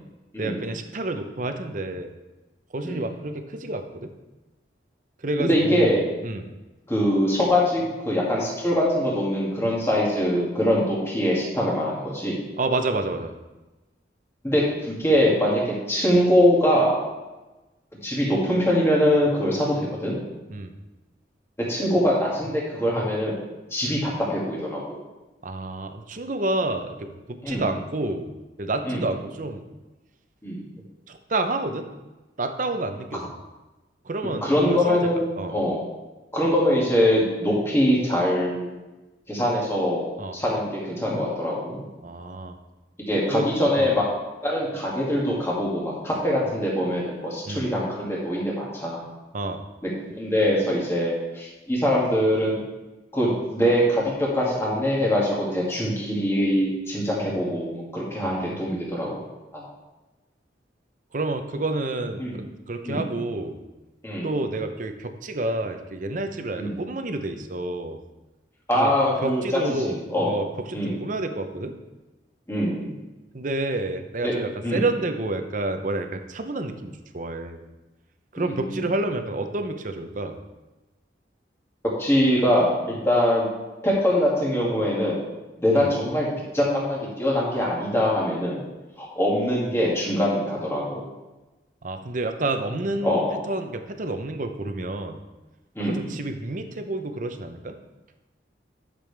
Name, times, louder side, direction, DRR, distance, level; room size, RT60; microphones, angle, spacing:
voice 1, 0.4-2.1 2.7-4.1 5.2-6.5 12.6-13.3 20.5-20.7 25.4-28.3 28.6-29.6 31.1-31.9 32.4-33.3 34.0-35.0 35.4-35.5 40.2-40.4 42.0-42.6 43.3-43.9 47.4-47.7 49.3-49.6 57.2-57.4 58.2-58.9 61.1-63.6 64.2-68.0 68.7-68.9 69.2-70.0 70.2-71.7 73.3-77.6 78.3-80.4 85.7-85.9 91.8-95.2 95.8-97.8, right 2 dB, 45° right, 7 dB, 0.7 m, -29 dB
voice 2, 5.4-6.0 6.9-12.4 14.4-17.0 18.0-20.1 21.7-23.4 23.7-25.0 27.4-27.6 28.9-29.0 30.4-30.6 34.4-35.8 36.3-38.7 39.3-41.8 43.1-44.1 44.4-49.0 50.1-52.5 53.1-59.2 59.5-59.6 62.2-62.3 62.8-63.0 64.0-64.3 66.6-66.7 68.7-69.4 69.8-70.4 70.7-71.0 72.5-72.9 74.2-74.3 74.6-74.8 78.4-78.8 82.0-83.5 83.8-85.2 85.6-86.3 86.5-88.6 89.0-91.0 93.0-93.3 95.8-96.1, equal, 15° left, -5 dB, 2.2 m, -23 dB
11.0 x 6.9 x 3.4 m, 1.1 s
head